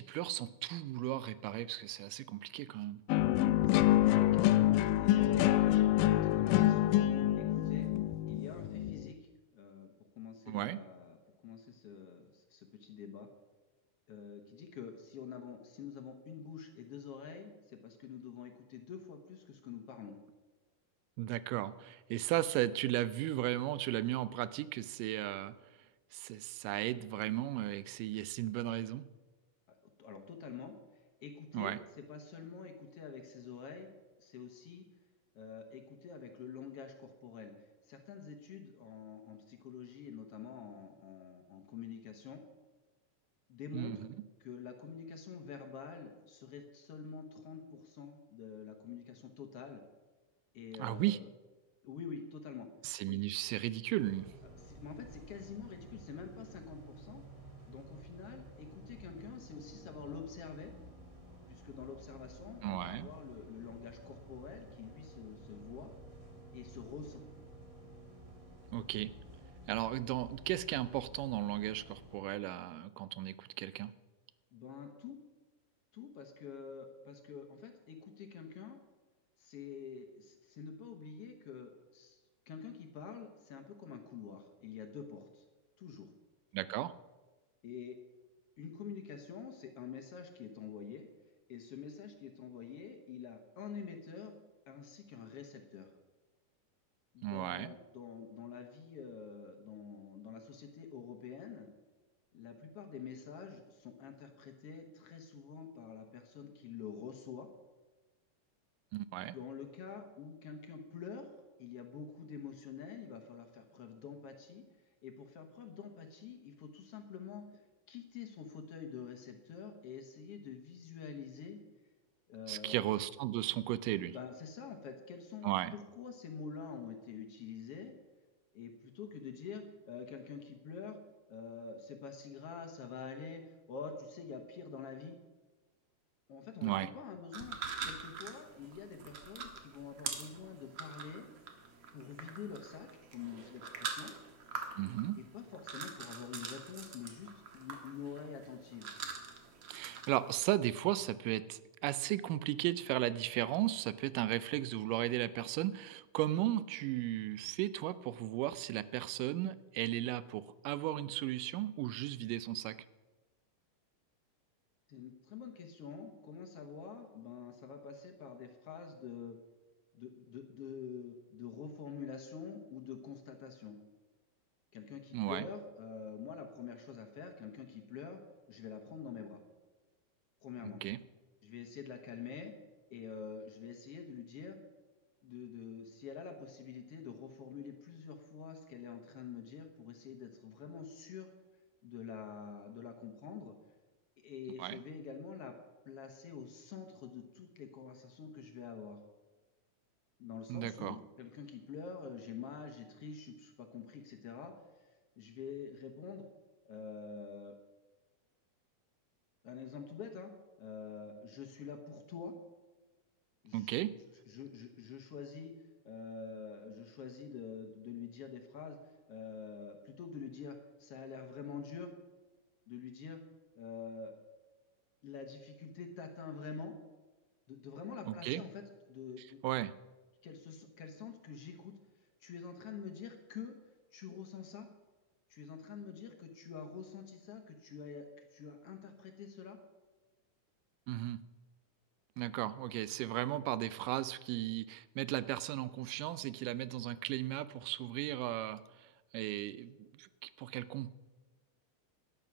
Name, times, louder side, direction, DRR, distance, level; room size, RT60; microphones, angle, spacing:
voice 1, 0.0-3.0 10.5-10.8 21.2-25.5 26.1-29.1 31.5-31.8 43.7-44.1 50.8-51.2 52.8-54.3 62.6-63.1 68.7-69.1 69.7-73.9 86.5-86.9 97.2-97.7 108.9-109.4 122.5-124.2 125.4-125.7 136.6-136.9 144.8-145.2 149.7-162.8 175.1-175.5 180.6-181.0 194.6-194.8 200.5-201.0 213.5-213.9 228.1-228.4 229.4-229.7 240.9-241.2 242.2-248.6 249.1-250.9, right 15 dB, 85° right, 16 dB, 2.1 m, -35 dB
sound 1, 3.1-9.1, left 14 dB, 85° left, 2.2 m, -27 dB
voice 2, 3.7-7.9 8.2-11.2 11.4-13.3 14.1-20.1 29.7-31.8 32.1-33.9 34.2-34.9 35.3-42.4 43.5-44.0 44.4-49.8 50.5-51.3 51.8-52.7 53.1-53.2 54.6-57.2 57.7-60.7 61.5-65.9 66.5-67.2 74.5-75.2 75.9-78.8 79.4-82.2 82.5-85.4 85.8-86.1 87.6-88.0 88.6-91.1 91.5-94.3 94.7-95.9 97.1-101.7 102.3-107.5 109.3-114.6 115.0-117.6 117.9-121.6 122.3-122.8 124.1-127.9 128.5-131.0 131.3-135.2 136.3-137.6 137.8-141.3 141.9-144.1 145.2-148.9 164.9-169.4 169.9-173.8 174.7-178.2 178.5-179.4 180.4-180.8 181.4-182.5 182.9-184.6 185.2-191.3 191.8-193.5 194.2-195.5 195.8-199.0 200.2-204.5 205.2-206.2 206.6-207.5 209.4-210.3 210.6-212.3 213.4-213.7 214.3-215.5 215.8-221.9 222.7-223.2 223.6-224.1 225.0-226.7 227.5-229.4 230.2-231.7 232.2-233.5 233.9-234.7 235.3-239.6, left 6 dB, 65° left, 5 dB, 1.6 m, -47 dB
sound 2, 54.0-72.2, right 1 dB, 20° right, 0.9 m, -53 dB
sound 3, 137.3-150.4, right 5 dB, 55° right, 1.9 m, -45 dB
11.5 x 11.0 x 5.9 m, 1.2 s
omnidirectional pair, 3.8 m